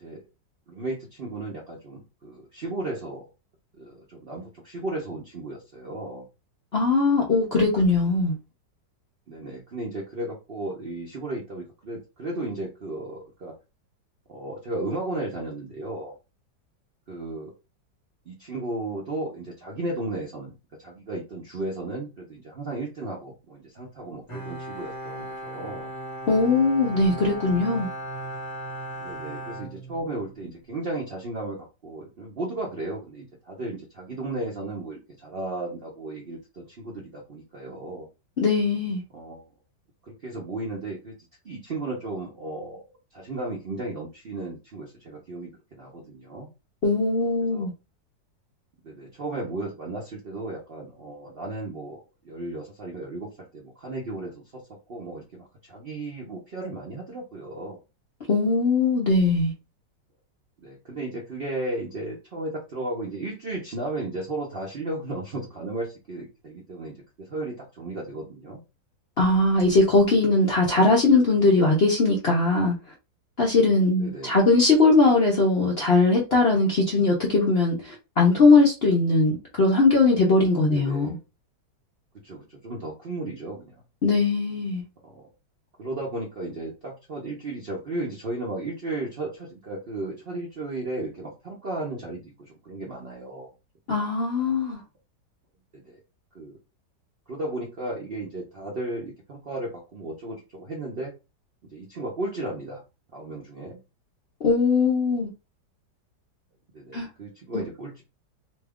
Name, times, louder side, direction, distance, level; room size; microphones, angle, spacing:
voice 1, 0.7-3.2 3.8-6.3 9.3-13.5 14.3-16.1 17.1-17.5 18.3-20.5 20.8-25.9 29.0-31.6 31.8-38.1 39.1-39.4 40.0-41.1 41.4-42.8 43.1-46.5 47.5-47.7 48.8-54.6 54.9-57.8 60.6-68.6 73.9-74.4 80.7-81.2 82.2-83.7 85.0-85.3 85.8-93.5 94.5-94.6 95.7-96.0 96.3-96.6 97.3-101.1 101.7-102.8 103.1-103.8 106.7-108.0, right 2 dB, 55° right, 0.6 m, -34 dB
voice 2, 6.7-8.3 26.3-27.9 38.4-39.0 46.8-47.7 58.3-59.5 69.2-72.7 73.4-81.1 84.0-84.8 93.9-94.8 104.4-105.3 106.9-107.1 107.5-107.6, left 3 dB, 55° left, 0.7 m, -20 dB
Bowed string instrument, 24.3-30.4, right 1 dB, 20° left, 1.1 m, -37 dB
2.9 x 2.3 x 3.5 m
omnidirectional pair, 1.9 m